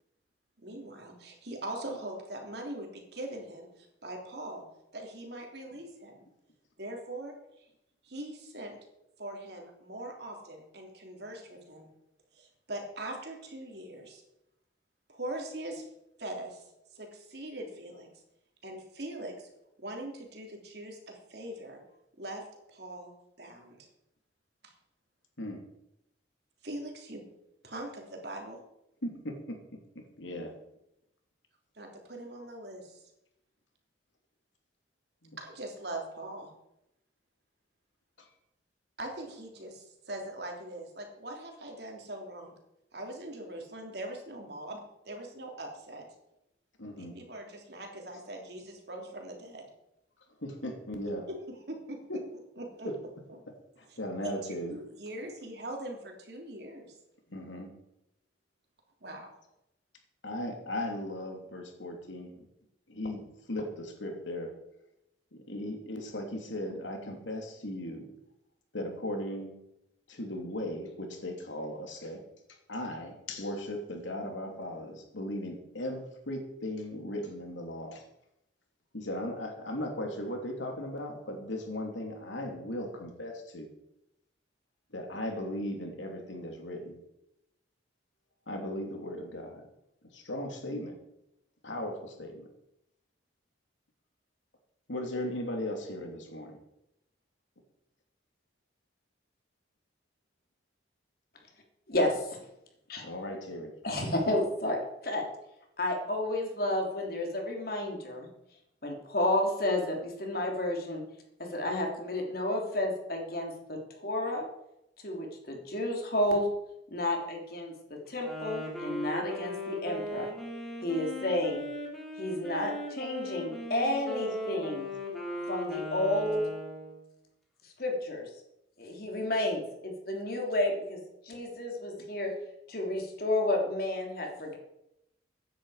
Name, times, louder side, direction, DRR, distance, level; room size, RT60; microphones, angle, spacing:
voice 1, 0.6-4.6 4.9-6.2 6.8-7.7 8.0-8.8 9.2-11.9 12.3-14.2 15.1-15.8 16.2-18.1 18.6-19.5 19.8-21.8 22.2-23.1 23.4-23.9 24.6-24.7 26.6-27.2 27.6-28.6 31.7-33.0 35.4-36.5 39.0-42.5 42.9-46.0 47.0-49.7 51.3-52.0 52.6-52.9 53.3-53.4 53.9-56.9 59.0-59.3, right 1 dB, 60° right, 1 dB, 3.2 m, -41 dB
voice 2, 29.0-29.6 29.9-30.5 35.2-35.4 46.8-47.1 50.4-51.3 52.1-52.2 52.8-53.0 53.8-54.7 57.3-57.7 60.2-62.4 62.9-64.5 65.3-68.1 68.7-69.5 70.1-72.2 72.7-78.0 78.9-83.7 84.9-87.0 88.5-89.7 90.1-90.9 91.6-92.5 94.9-96.6 103.0-103.7, left 1 dB, 90° left, 3 dB, 3.0 m, -37 dB
voice 3, 101.9-102.4 102.9-103.1 103.8-105.2 105.8-108.3 108.8-111.0 111.4-114.4 115.0-116.5 116.9-120.3 120.8-121.6 122.2-124.9 125.5-126.5 127.6-128.3 128.8-132.3 132.7-134.6, left 1 dB, 55° left, 1 dB, 3.4 m, -31 dB
Wind instrument woodwind instrument, 118.1-127.1, equal, ahead, 3.2 m, -38 dB
15.5 x 10.0 x 5.0 m, 0.84 s
head